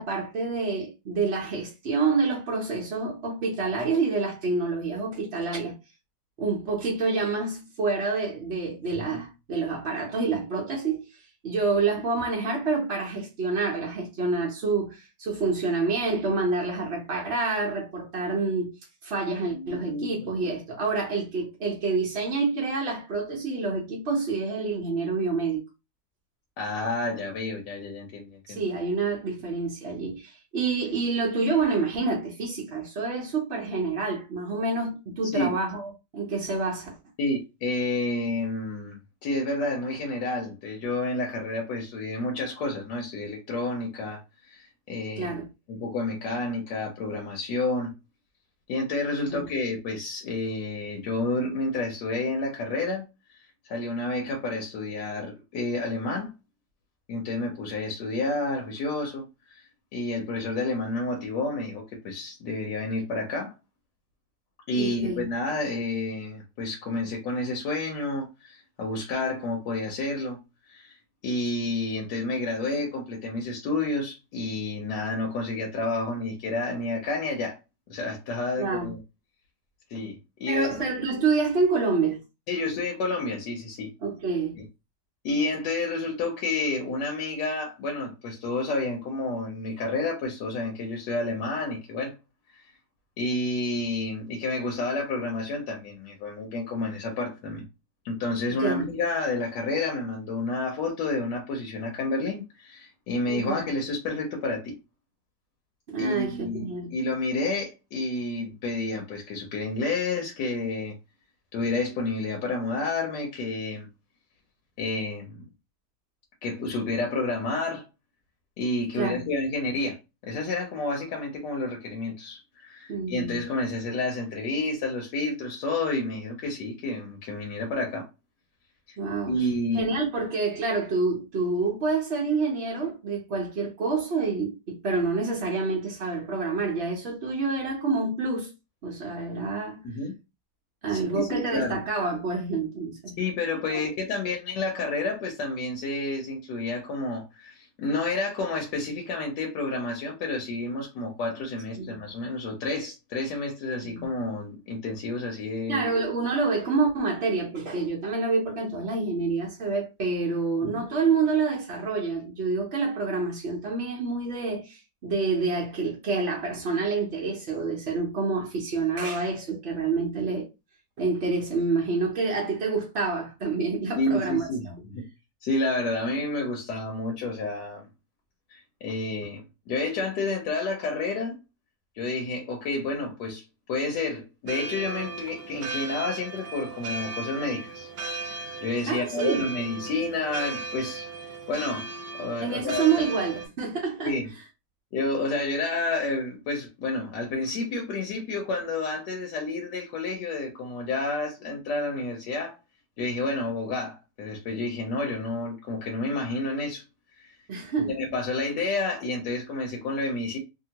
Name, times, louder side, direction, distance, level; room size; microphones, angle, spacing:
voice 1, 0.0-5.7 6.4-18.7 19.0-25.6 28.5-37.0 45.2-45.5 49.2-49.5 64.7-65.3 78.6-78.9 80.5-82.2 84.0-84.5 98.5-98.9 103.3-103.6 105.9-106.9 118.9-119.3 122.9-123.4 129.0-129.5 129.7-138.5 138.8-139.8 140.8-143.1 143.7-143.8 151.8-152.0 153.8-154.1 155.7-170.5 171.0-174.8 188.9-189.5 192.4-194.2 207.5-208.0, right 4 dB, 55° right, 0.7 m, -27 dB
voice 2, 19.5-20.1 26.6-28.6 35.2-35.5 37.2-45.3 45.7-47.9 48.7-53.0 53.3-53.4 53.7-56.3 57.1-59.6 59.9-63.5 64.7-70.4 70.7-71.0 71.2-77.6 77.9-79.0 79.9-80.8 82.5-83.9 84.6-84.7 85.2-92.1 92.5-92.7 93.2-97.6 98.0-104.8 106.0-111.0 111.5-113.9 114.8-115.5 116.4-117.9 118.6-120.0 120.3-128.1 128.9-129.0 129.3-129.8 139.8-140.1 140.9-141.8 143.2-155.8 160.6-160.9 174.0-175.1 175.4-177.8 178.5-181.4 182.0-187.9 188.6-191.1 191.5-191.9 192.2-192.9 194.0-194.3 194.9-202.6 203.0-206.8 207.2-207.3 207.9-210.4, left 2 dB, 85° left, 1.3 m, -30 dB
sound 1, 184.5-193.5, right 3 dB, 85° right, 1.3 m, -36 dB
2.8 x 2.7 x 2.8 m
omnidirectional pair, 1.8 m